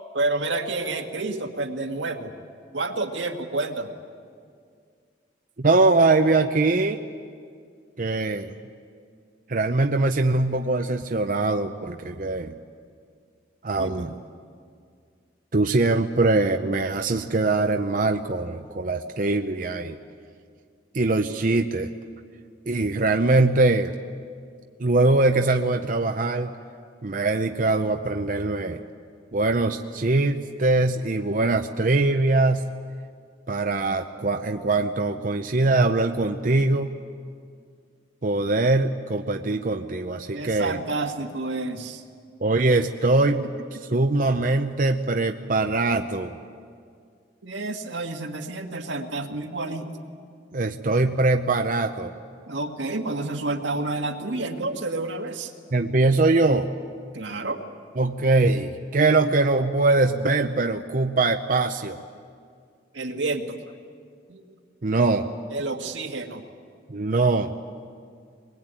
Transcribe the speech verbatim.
Pero mira quién es Christopher de nuevo. ¿Cuánto tiempo? Cuéntame. No, Ivy aquí, que realmente me siento un poco decepcionado porque que, am, tú siempre me haces quedar en mal con, con las trivia y, y los chistes. Y realmente, luego de que salgo de trabajar, me he dedicado a aprenderme buenos chistes y buenas trivias para cua- en cuanto coincida hablar contigo, poder competir contigo. Así Qué que sarcástico es. hoy estoy sumamente preparado. Es, oye, se te siente el sarcasmo igualito. Estoy preparado. Ok, pues entonces suelta una de las tuyas entonces de una vez. Empiezo yo. Claro. Ok, ¿qué es lo que no puedes ver pero ocupa espacio? El viento, No, el oxígeno, no.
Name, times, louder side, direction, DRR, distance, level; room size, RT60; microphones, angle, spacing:
voice 1, 0.1-2.3 2.7-3.9 13.8-14.1 40.3-42.0 43.9-44.0 47.4-49.9 52.5-55.5 57.1-57.6 62.9-63.6 64.3-64.4 65.5-66.4, right 2 dB, 90° right, 3 dB, 1.9 m, -29 dB
voice 2, 5.6-7.0 8.0-8.5 9.5-12.5 13.6-14.1 15.5-20.0 20.9-21.9 22.7-23.9 24.8-26.5 27.0-28.8 29.3-32.6 33.5-36.9 38.2-40.8 42.4-43.5 43.9-46.4 50.5-52.1 55.7-56.7 58.0-62.0 64.8-65.3 66.9-67.5, right 2 dB, 45° right, 5 dB, 0.7 m, -22 dB
23.5 x 20.5 x 9.0 m, 2.2 s
head